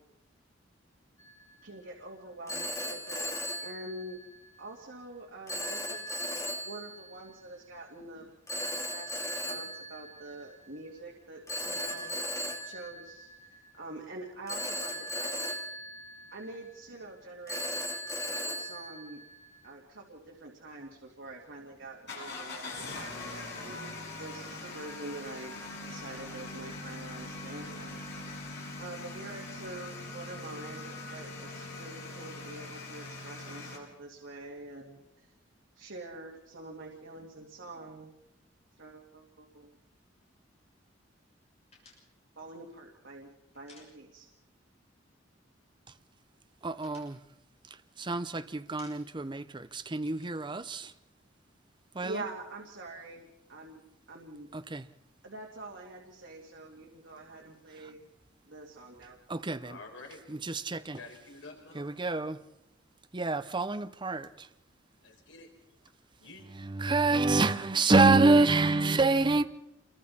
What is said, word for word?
can get overwhelmed. And also, uh, this is one of the ones that has gotten the best response about the music that chose. Um, and I also wanted, I made Suno generate the song a couple different times before I finally got this is the version that I decided was my finalized thing. Uh, the lyrics are borderline, but it's really cool to be able to express myself this way and share some of my feelings in song. So, Falling Apart by Violet Hayes. Uh-oh. Sounds like you've gone into a matrix. Can you hear us, Violet? Yeah, I'm sorry. I'm, I'm... Okay. That's all I had to say, so you can go ahead and play the song now. Okay, babe. All right. I'm just checking. Here we go. Yeah, Falling Apart. Let's get it. Cracked, shattered, fading.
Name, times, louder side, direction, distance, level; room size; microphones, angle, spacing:
Telephone, 1.2-1.5 2.5-4.5 5.5-7.2 8.5-10.7 11.5-13.8 14.5-16.8 17.5-19.7, equal, 15° left, 2.3 m, -37 dB
voice 1, 1.6-3.3 3.6-4.2 4.6-6.3 6.6-8.3 8.6-12.2 12.6-15.4 16.3-17.7 18.3-19.2 19.6-25.6 25.8-28.4 28.8-35.3 35.8-38.1 38.8-39.7 42.4-44.3 52.0-53.8 54.1-54.5 55.2-58.1 58.5-59.2, right 2 dB, 80° right, 2.4 m, -45 dB
sound 1, 22.1-33.8, left 2 dB, 60° left, 7.2 m, -42 dB
sound 2, 41.7-44.5 44.8-44.9 45.2-45.9 46.3-48.2 48.6-49.3 49.6-51.4, left 3 dB, 35° left, 7.0 m, -60 dB
voice 2, 46.6-47.2 48.0-50.9 51.9-52.2 54.5-54.9 59.3-59.8 60.3-61.0 61.7-62.4 63.1-64.5 66.5-69.4, right 3 dB, 25° right, 0.7 m, -27 dB
voice 3, 59.5-60.4 60.8-61.8 65.0-65.5 66.2-66.5, left 3 dB, 80° left, 4.6 m, -49 dB
28.5 x 23.0 x 4.3 m
head